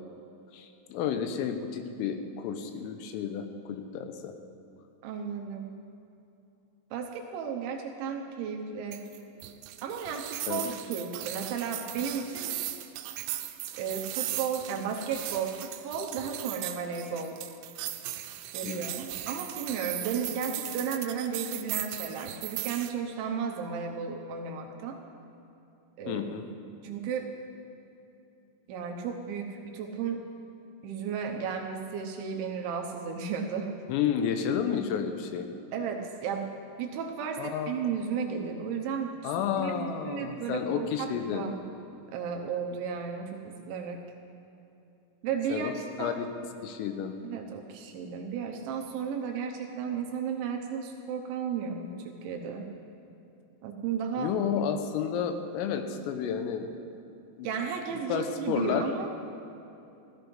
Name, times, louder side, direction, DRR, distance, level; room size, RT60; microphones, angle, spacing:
voice 1, 0.5-4.3 10.5-10.6 18.6-19.0 26.1-26.5 33.9-35.5 37.4-37.7 39.2-41.5 45.5-45.7 46.0-46.3 46.6-47.2 54.2-56.7 57.4-57.5 57.9-58.9, left 8 dB, 85° left, 7 dB, 3.6 m, -31 dB
voice 2, 5.0-5.7 6.9-9.1 9.8-12.5 13.7-17.4 18.5-25.0 26.0-26.2 26.8-27.3 28.7-30.2 30.8-33.7 35.7-36.5 36.8-41.5 42.1-44.0 45.2-46.2 47.2-52.7 53.6-54.3 57.4-59.1, right 6 dB, 75° right, 2 dB, 3.1 m, -34 dB
sound 1, 8.9-22.9, right 14 dB, 90° right, 3.4 m, -37 dB
15.0 x 14.5 x 5.3 m, 2.8 s
omnidirectional pair, 5.9 m